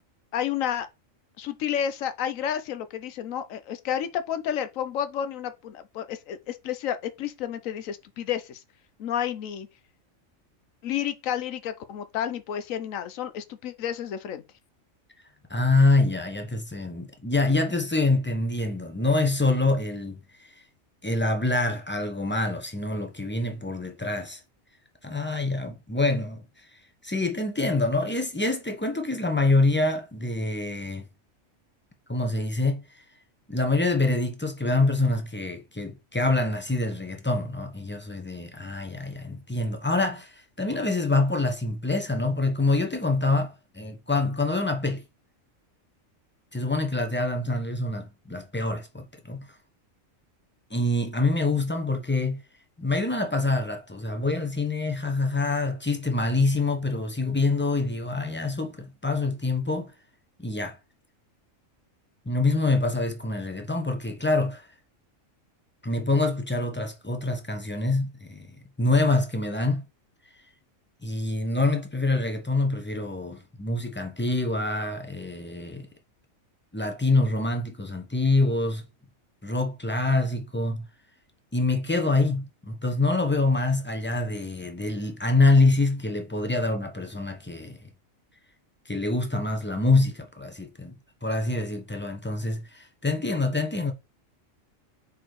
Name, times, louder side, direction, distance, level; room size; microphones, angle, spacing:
voice 1, 0.3-0.9 1.4-8.6 9.0-9.7 10.8-14.4, left 9 dB, 75° left, 1.1 m, -31 dB
voice 2, 15.5-20.2 20.6-20.7 21.0-24.4 25.0-26.4 27.0-31.1 32.1-32.9 33.5-45.0 46.5-49.5 50.7-52.4 52.8-59.9 60.4-60.8 62.3-64.7 65.8-68.5 68.8-69.8 71.0-75.9 76.7-78.8 79.4-80.9 81.5-87.9 88.9-90.9 91.2-93.9, left 2 dB, 10° left, 0.5 m, -25 dB
4.6 x 4.6 x 4.6 m
omnidirectional pair, 1.4 m